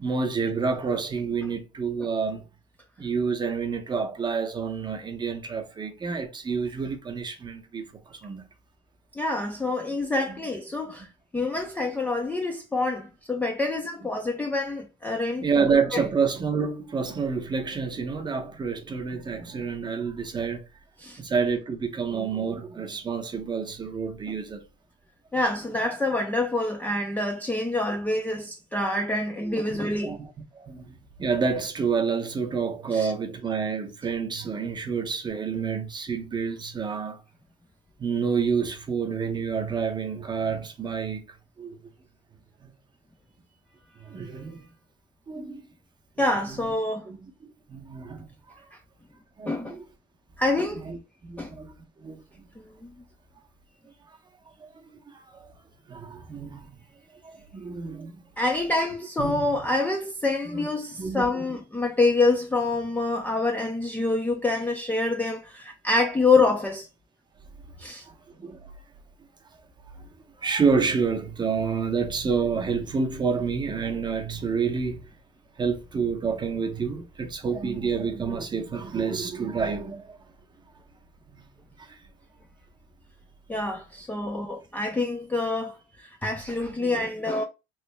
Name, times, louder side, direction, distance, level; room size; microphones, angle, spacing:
voice 1, 0.0-2.4 3.0-8.4 14.0-14.1 15.4-20.7 21.2-24.6 29.4-30.3 30.5-37.2 38.0-41.2 41.6-41.8 42.6-42.7 44.0-44.7 45.3-45.6 46.2-46.7 47.1-48.6 49.4-49.8 50.8-51.0 51.2-51.7 52.0-52.5 55.1-55.5 55.9-58.2 59.2-59.7 60.6-60.7 61.0-61.6 68.1-68.7 70.4-75.1 75.6-80.2 81.3-82.0 86.8-87.0, right 5 dB, 25° right, 0.7 m, -29 dB
voice 2, 9.2-11.1 11.3-16.0 21.0-21.2 25.3-30.2 32.9-33.1 46.2-47.1 49.5-49.8 50.4-50.9 51.4-51.5 52.8-52.9 58.4-66.9 67.8-68.0 83.5-87.4, left 2 dB, 10° left, 0.4 m, -26 dB
3.1 x 2.6 x 3.2 m
cardioid pair, 135°, 19 cm